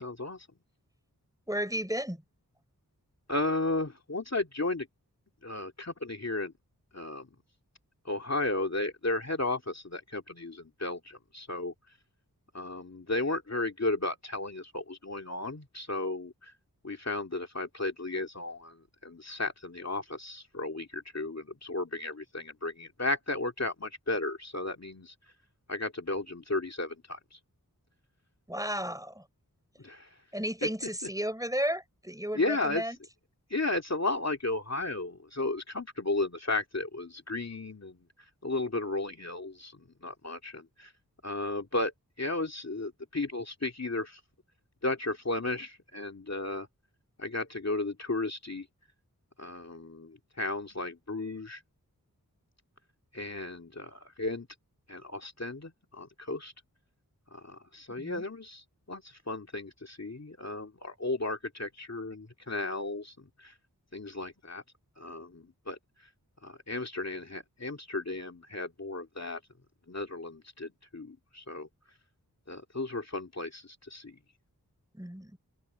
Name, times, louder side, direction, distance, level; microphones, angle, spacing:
voice 1, 0.0-0.5 3.3-4.9 5.4-6.5 6.9-7.3 8.0-11.7 12.5-16.5 16.8-18.8 19.0-25.1 25.7-27.4 29.8-30.1 32.3-32.8 33.5-38.0 38.4-40.9 41.2-44.2 44.8-46.7 47.2-48.7 49.4-51.6 53.1-54.5 54.9-56.5 57.3-63.5 63.9-64.6 65.0-65.8 66.4-69.4 69.9-71.7 72.5-74.2, left 2 dB, 45° left, 2.5 m, -34 dB
voice 2, 1.5-2.2 28.5-29.2 30.3-33.0 58.0-58.2 74.9-75.4, equal, 10° right, 6.4 m, -33 dB
wide cardioid pair, 50°, 37 cm